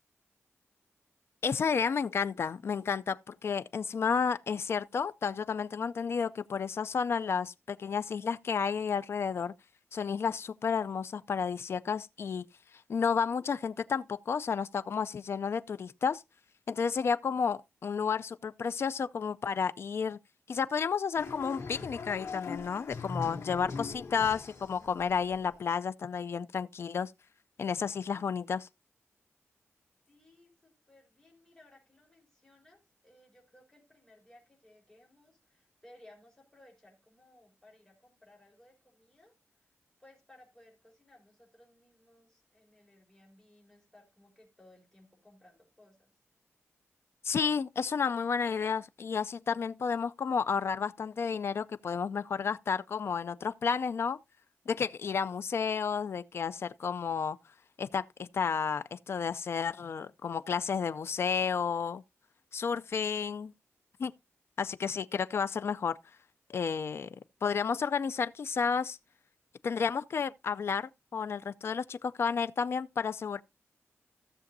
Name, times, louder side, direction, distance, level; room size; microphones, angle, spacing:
voice 1, 1.4-9.5 9.9-12.4 12.9-16.2 16.7-20.2 20.5-27.1 27.6-28.7 47.2-54.2 54.7-57.4 57.8-62.0 62.5-63.5 64.0-64.1 64.6-66.0 66.5-67.1 67.4-69.0 69.6-73.4, left 6 dB, 55° left, 0.4 m, -31 dB
sound 1, 21.2-25.7, left 4 dB, 90° left, 2.4 m, -41 dB
voice 2, 30.1-39.7 40.0-46.1, left 1 dB, 10° left, 4.2 m, -60 dB
16.0 x 6.9 x 2.7 m
wide cardioid pair, 165°, 5 cm